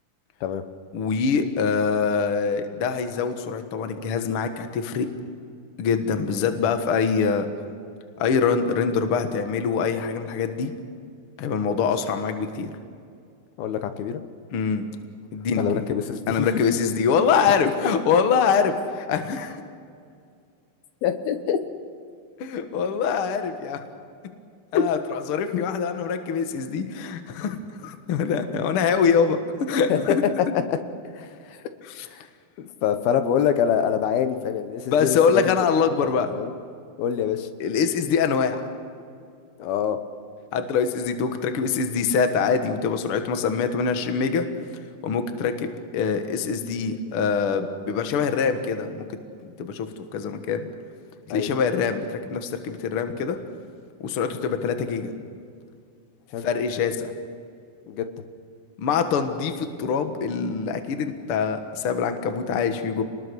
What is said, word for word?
تمام. وده هيزود سرعة طبعا الجهاز معاك، هتفرق جدا بالذات بقى في اي اي رن- ريندر بقى هتعمله، اي حاجة من الحاجات دي هيبقى الموضوع اسرع معاك بكتير. اقول لك على الكبيره. امم اديني انا مركب اس اس اديني. دي. انا مركب اس اس دي، والله عارف والله عارف والله عارف يا عم. انا هتروح ظارفني واحده انا مركب اس اس دي؟ وانا هاوي يابا. ف- فانا بقول لك انا انا بعاني فاهم الاس اس دي بس اقول لك انا على الاكبر بقى، قول لي يا باشا. الاس اس دي انواع. اه. حتى لو اس اس دي اتنين ممكن تركب اس اس دي سات عادي وتبقى سرعته مثلا مية وتمنية وعشرين ميجا، وممكن تركب اس اس دي بيبقى شبه الرام كده، ممكن تبقى شفته في كذا مكان تلاقيه ايوه شبه الرام، بتركب نفس تركيبة الرام كده وسرعته تبقى تلاتة جيجا. حلو فرق شاسع جدا. مع تنظيف التراب اللي اكيد انت ساب العنكبوت عايش فيه جوه.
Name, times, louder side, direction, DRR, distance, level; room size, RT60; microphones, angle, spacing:
voice 1, 0.9-5.1 5.8-7.5 8.2-10.7 11.4-12.7 14.5-14.8 15.3-15.8 16.3-19.6 22.4-23.8 24.7-25.0 25.3-30.2 32.0-32.1 34.9-36.3 37.6-38.6 40.5-44.5 45.0-49.0 49.4-49.9 50.1-50.7 51.3-53.4 54.0-55.1 56.4-57.1 58.8-63.0, left 6 dB, 90° left, 7 dB, 1.2 m, -24 dB
voice 2, 13.6-14.2 15.6-16.5 21.0-21.6 24.7-24.8 25.5-25.6 29.9-30.8 31.1-31.6 32.1-32.2 32.6-35.4 35.9-36.5 37.0-37.5 39.6-40.0 51.3-51.5 56.3-56.5 57.9-58.1, left 8 dB, 70° left, 9 dB, 2.7 m, -25 dB
28.5 x 20.0 x 6.4 m, 2.3 s
omnidirectional pair, 4.9 m